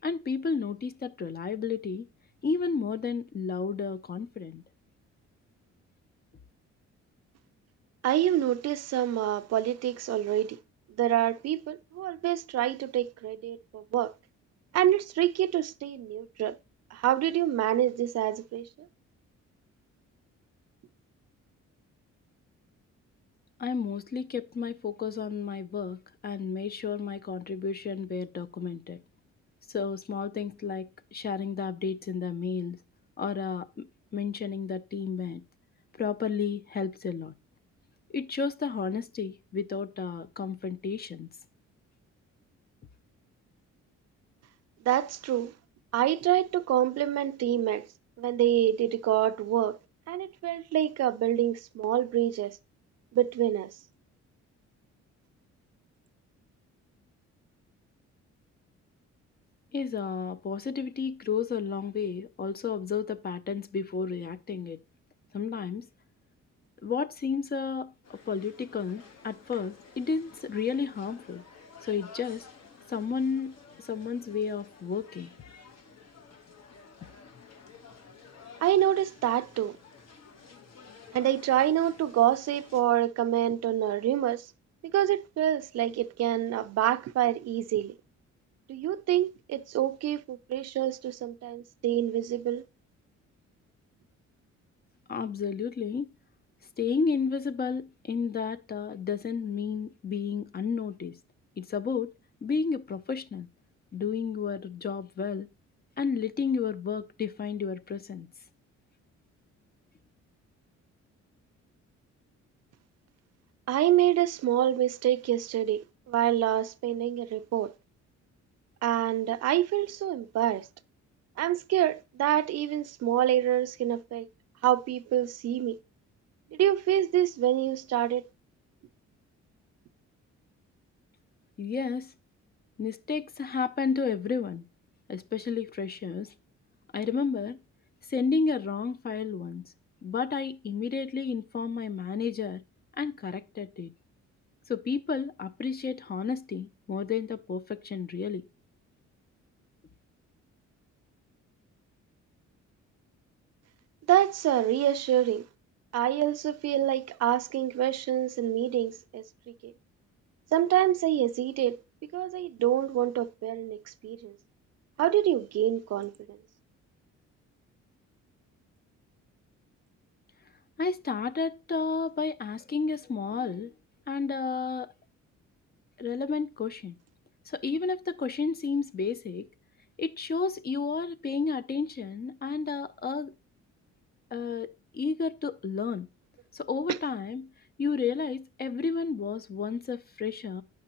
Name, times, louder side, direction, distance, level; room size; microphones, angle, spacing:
voice 1, 0.0-2.1 2.4-4.6 23.6-29.0 29.7-32.8 33.2-33.9 34.1-35.4 36.0-37.3 38.1-41.3 59.7-64.8 65.3-65.9 66.8-71.4 71.8-72.5 72.9-75.3 95.1-96.1 96.8-101.2 101.6-102.1 102.4-103.5 103.9-105.5 106.0-108.3 131.6-132.1 132.8-134.6 135.1-136.3 136.9-137.6 138.1-139.7 140.0-142.6 143.0-143.9 144.7-148.5 170.8-173.7 174.1-174.9 176.0-177.0 177.5-179.5 180.0-183.3 184.3-186.1 186.5-187.5 187.8-190.6, left 5 dB, 30° left, 0.5 m, -32 dB
voice 2, 8.0-10.6 11.0-14.1 14.7-16.6 16.9-18.7 44.9-45.5 45.9-47.9 48.2-49.8 50.1-52.6 53.1-53.7 78.6-79.8 81.1-84.4 84.9-87.9 88.7-92.6 113.7-115.8 116.1-117.7 118.8-120.7 121.4-124.3 124.6-125.8 126.6-128.3 154.1-155.4 155.9-159.2 159.6-159.7 160.5-161.8 162.1-164.4 165.0-166.4, right 12 dB, 60° right, 0.5 m, -26 dB
sound 1, 68.0-82.8, left 5 dB, 60° left, 1.3 m, -52 dB
8.3 x 5.9 x 2.9 m
cardioid pair, 90°, 30 cm